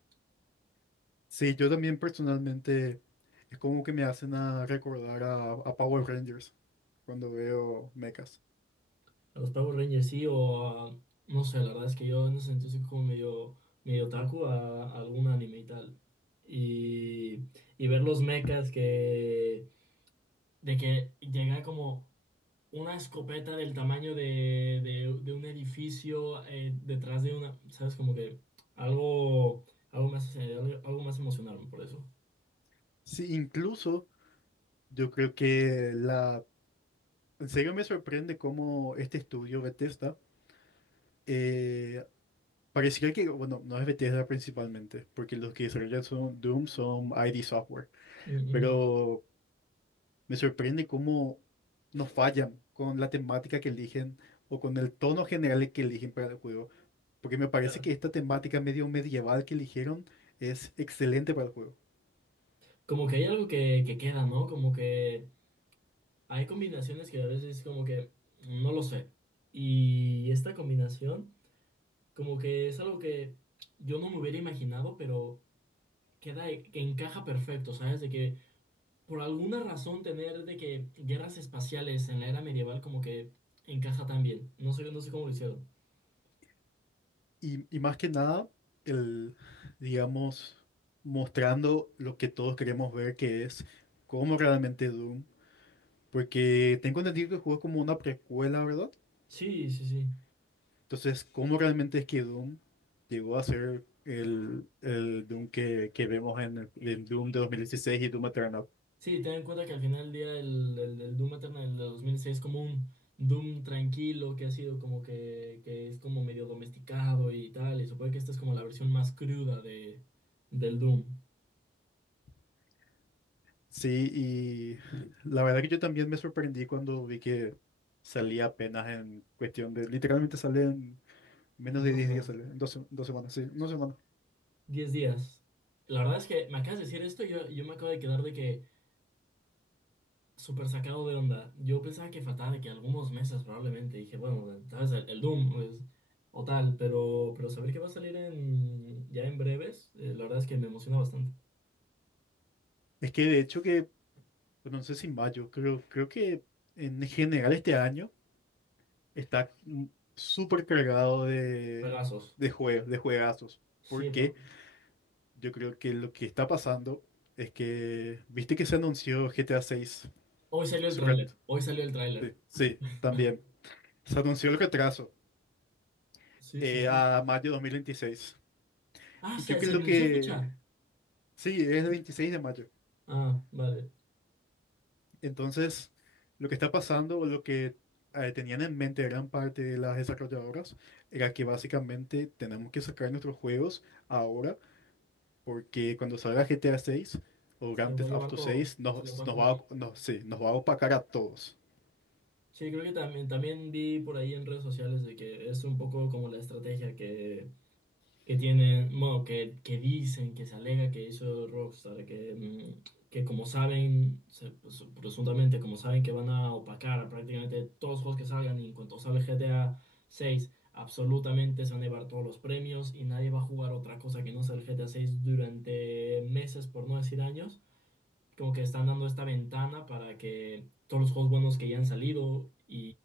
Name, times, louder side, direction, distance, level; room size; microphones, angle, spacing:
voice 1, 1.3-3.0 3.6-6.5 7.1-8.2 33.1-34.0 34.9-36.4 37.4-40.1 41.3-42.0 42.7-49.2 50.3-51.4 51.9-54.1 54.5-56.6 57.2-60.0 60.4-61.7 87.4-88.5 88.9-90.5 91.0-93.6 94.1-95.2 96.1-98.9 100.9-102.6 103.1-103.8 104.1-108.6 123.7-127.5 128.1-130.9 131.6-133.9 153.0-153.9 154.6-156.4 156.8-158.1 159.2-159.9 160.2-161.9 162.4-163.5 163.9-164.3 165.4-167.0 167.4-170.1 171.1-171.2 172.2-172.3 172.6-172.8 173.0-173.4 173.6-173.8 174.1-175.1 176.6-178.3 179.0-179.2 179.5-180.3 181.4-182.6 185.2-185.9 186.4-187.7 188.1-193.8 194.1-194.5 195.5-197.2 197.6-201.5, left 3 dB, 55° left, 0.5 m, -31 dB
voice 2, 9.3-11.0 11.3-13.5 13.8-16.0 16.4-19.7 20.6-22.0 22.7-28.4 28.8-29.6 29.9-32.1 48.3-48.8 57.6-57.8 62.6-65.3 66.3-68.1 68.4-69.1 69.5-71.4 72.2-73.3 73.8-75.4 76.2-78.4 79.1-83.3 83.7-85.7 99.3-100.2 109.0-112.9 113.2-120.0 120.5-121.2 131.8-132.3 134.7-135.3 135.9-138.6 140.4-145.9 146.3-151.3 161.8-162.3 163.8-164.3 170.5-172.3 172.8-173.2 176.4-177.0 179.2-180.5 183.1-183.9 197.8-198.7 199.0-199.4 202.5-207.5 208.3-212.8 213.1-219.8 220.1-227.6 228.4-232.9, equal, 50° right, 1.2 m, -33 dB
2.3 x 2.2 x 2.5 m
head